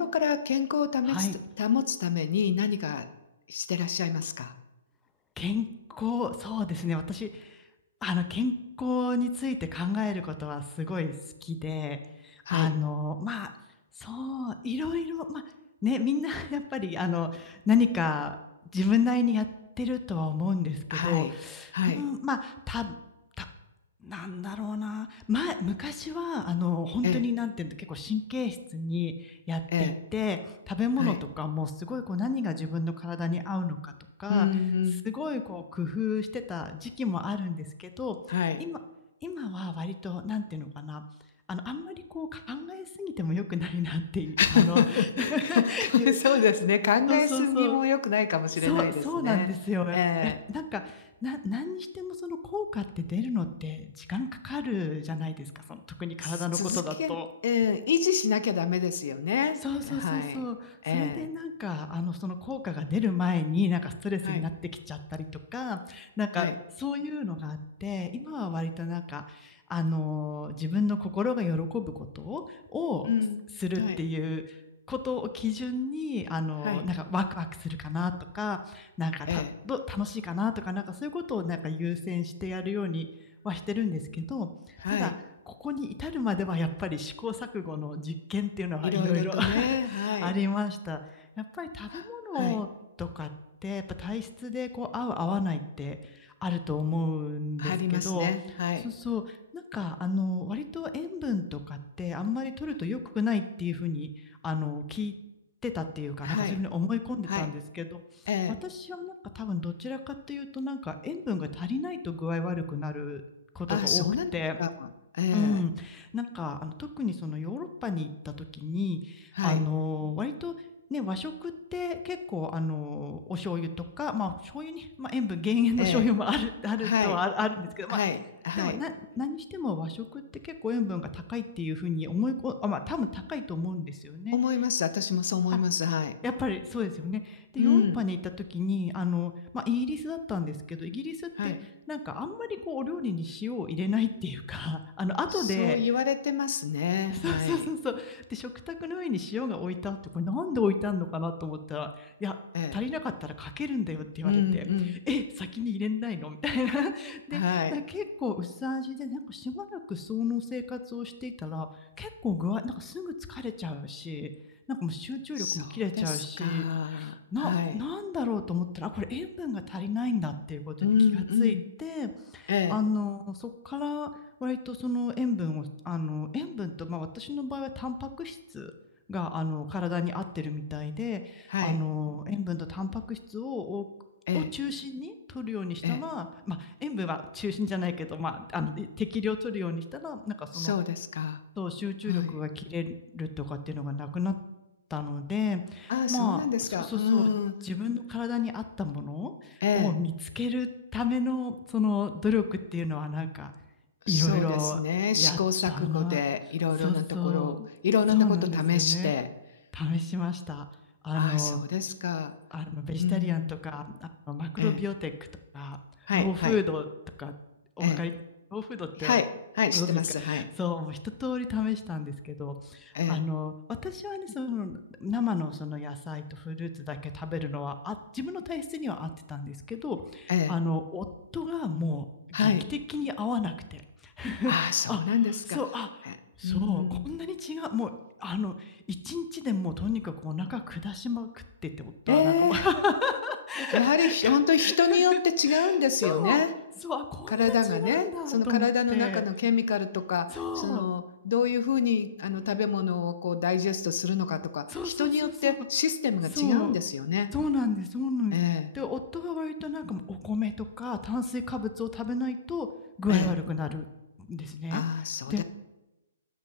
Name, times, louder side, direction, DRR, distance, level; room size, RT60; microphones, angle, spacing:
voice 1, 0.0-1.3 1.6-3.1 3.5-4.5 12.5-12.7 20.9-21.3 21.7-22.0 27.0-27.2 29.7-30.0 31.0-31.2 34.3-35.0 38.3-38.6 44.4-49.5 49.9-50.4 56.2-57.2 57.4-60.4 60.8-61.3 64.2-64.4 66.4-66.5 73.0-73.4 73.8-74.0 76.6-76.8 79.3-79.5 84.8-85.2 88.8-90.4 91.9-92.0 92.3-92.6 97.6-98.9 106.2-106.6 107.3-107.5 108.3-108.6 113.7-114.3 114.6-114.9 115.2-115.6 119.4-119.6 125.8-126.1 126.8-127.2 127.9-128.2 128.4-128.8 134.3-136.1 137.6-138.0 141.4-141.6 145.3-147.7 152.5-152.8 154.2-155.0 157.3-157.8 165.4-167.1 167.4-167.8 170.8-171.6 172.5-172.8 181.5-181.8 184.3-184.5 185.8-186.0 190.5-191.4 192.1-192.4 195.9-197.6 199.6-200.0 204.1-207.6 207.8-209.3 211.1-212.3 213.0-213.5 214.6-214.8 216.1-216.6 217.8-218.0 219.0-220.4 222.9-223.2 230.3-230.6 232.3-232.7 234.5-235.6 236.0-236.2 236.4-237.1 242.1-242.7 243.7-246.5 247.3-257.4 258.3-258.7 263.1-263.3 264.7-265.4, left 8 dB, 60° left, 13 dB, 0.6 m, -27 dB
voice 2, 1.1-1.4 5.4-7.6 8.0-11.1 11.4-12.0 12.2-13.5 14.0-15.4 15.8-18.4 18.7-19.5 19.8-22.9 23.4-23.5 24.0-30.4 30.7-33.9 34.2-34.5 35.0-38.2 38.6-38.8 39.2-41.0 41.5-46.4 47.1-47.8 48.6-57.3 59.6-64.5 64.9-65.2 65.5-66.5 66.8-73.0 73.6-74.4 74.9-83.1 83.4-84.5 84.9-85.1 85.6-91.0 91.4-92.7 93.0-93.3 93.6-96.0 96.4-98.3 98.8-104.1 104.4-105.1 105.6-108.0 108.6-113.2 113.5-114.0 114.3-114.6 115.3-120.5 120.9-123.7 124.0-128.0 128.6-134.4 135.5-135.6 136.2-138.2 138.5-141.2 141.4-141.5 141.9-145.8 147.1-152.4 152.7-154.6 155.1-161.7 162.0-164.3 164.7-174.1 174.4-178.7 179.1-183.9 184.3-190.7 191.6-194.3 194.9-196.4 196.8-197.2 197.6-203.5 204.1-204.8 205.1-205.4 205.7-206.2 206.8-207.7 208.1-209.1 209.7-210.6 211.0-211.6 212.5-215.1 215.5-215.8 216.1-216.8 217.2-217.3 217.8-218.1 218.5-219.2 219.7-223.5 223.8-231.1 231.3-232.0 232.3-233.8 234.2-234.5 234.9-235.0 235.5-235.9 236.4-237.9 238.2-238.8 239.0-245.2 245.5-245.8 246.0-246.4 246.8-249.2 250.3-250.9 254.7-255.6 256.4-256.7 257.3-258.4 258.7-262.7 263.0-263.8 264.3-264.8 265.3-265.4, left 5 dB, 15° left, 7 dB, 0.7 m, -32 dB
6.3 x 6.0 x 5.5 m, 0.99 s
hypercardioid pair, 140°, 0 cm